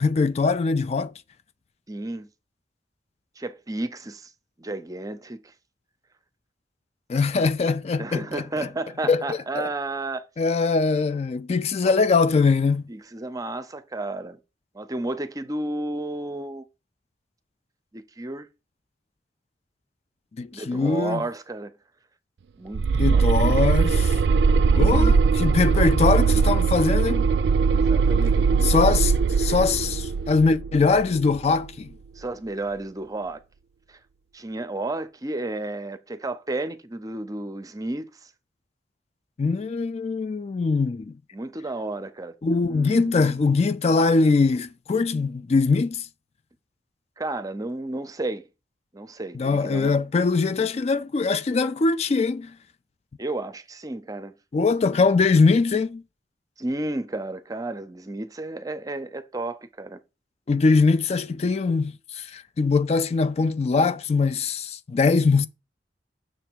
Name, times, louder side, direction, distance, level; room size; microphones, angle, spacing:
voice 1, 0.0-1.1 7.1-8.7 9.1-9.7 10.4-12.9 20.4-21.2 22.9-24.2 24.7-27.3 28.6-29.1 29.4-31.9 39.4-41.1 42.4-46.1 49.3-52.5 54.5-56.0 60.5-65.5, left 4 dB, 35° left, 0.3 m, -22 dB
voice 2, 1.9-2.3 3.4-4.3 4.6-5.5 8.0-10.3 11.8-11.9 12.9-14.4 14.7-16.6 17.9-18.5 20.5-21.8 22.6-22.8 23.1-23.2 24.7-25.2 27.7-29.0 32.1-33.4 33.9-34.0 34.3-38.3 41.3-43.4 47.2-48.5 48.9-49.9 53.2-54.3 56.6-60.0, right 2 dB, 20° right, 0.6 m, -32 dB
sound 1, 22.7-31.6, right 5 dB, 75° right, 0.4 m, -20 dB
6.6 x 3.4 x 6.1 m
head